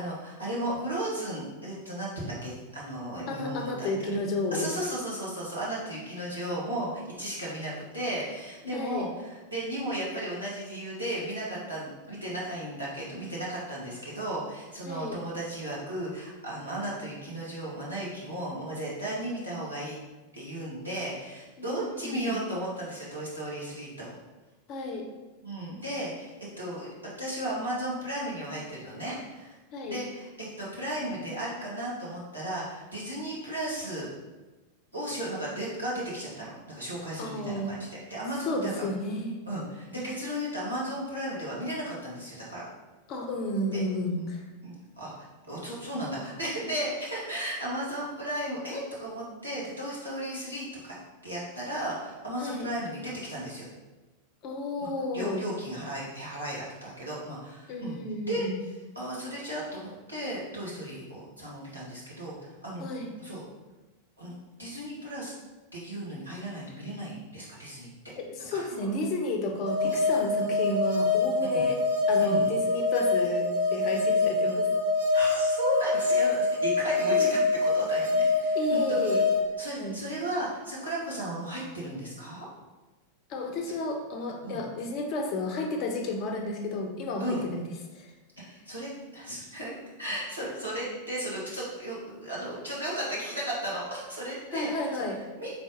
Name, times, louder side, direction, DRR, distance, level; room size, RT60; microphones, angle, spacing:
voice 1, 0.0-4.2 4.5-20.0 20.3-24.1 25.4-26.9 27.2-29.5 29.8-34.1 34.9-38.8 39.4-42.6 43.7-43.8 44.6-45.1 45.5-51.0 51.2-53.7 54.8-54.9 55.1-58.0 58.3-58.5 58.9-62.8 63.2-63.4 64.2-65.3 65.7-67.9 68.4-68.9 69.8-70.0 71.4-71.7 72.2-72.4 75.1-78.8 79.6-82.5 83.7-83.8 84.4-84.6 87.2-87.4 88.5-95.1 95.4-95.5, right 1 dB, 85° right, -7 dB, 1.4 m, -35 dB
voice 2, 3.3-4.7 8.7-9.1 14.8-15.2 21.6-22.4 24.7-25.1 29.7-30.0 37.2-37.7 38.5-39.4 43.1-44.4 52.4-52.7 54.4-55.4 57.7-58.6 62.8-63.1 68.2-71.8 72.1-74.7 77.1-77.4 78.5-79.2 79.8-79.9 83.3-87.6 87.9-88.1 88.4-88.5 94.5-95.2, left 2 dB, 40° left, 3 dB, 0.7 m, -32 dB
sound 1, 69.6-79.4, left 3 dB, 55° right, 0.9 m, -25 dB
3.8 x 3.4 x 3.9 m, 1.1 s
figure-of-eight pair, 90°, 0 cm